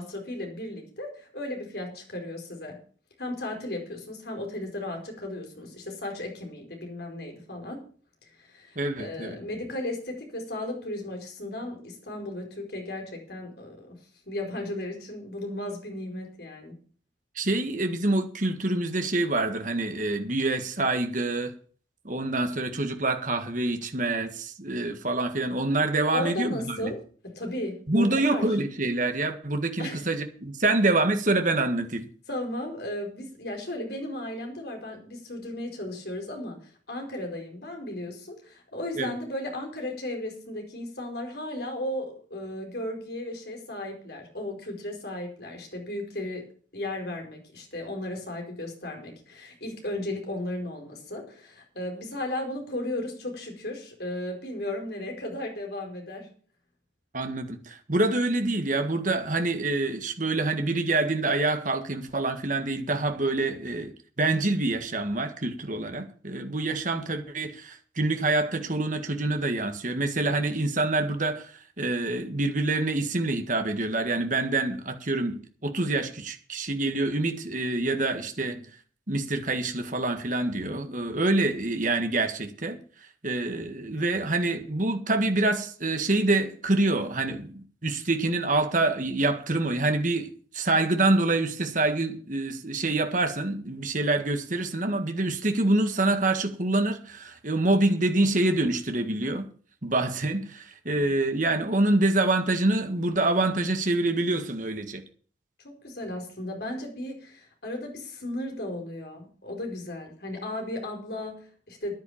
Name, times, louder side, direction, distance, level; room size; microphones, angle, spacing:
voice 1, 0.0-2.8 3.2-7.9 8.5-14.0 14.3-16.7 26.1-28.6 29.8-30.1 32.3-36.6 36.9-46.5 46.7-56.3 100.9-101.1 105.6-111.9, left 1 dB, 55° left, 5.0 m, -35 dB
voice 2, 8.8-9.4 17.4-21.5 22.1-26.9 27.9-32.1 39.0-39.1 57.1-78.7 79.1-82.8 83.2-99.4 99.8-105.0, right 2 dB, 45° right, 1.7 m, -26 dB
10.5 x 9.4 x 7.2 m
head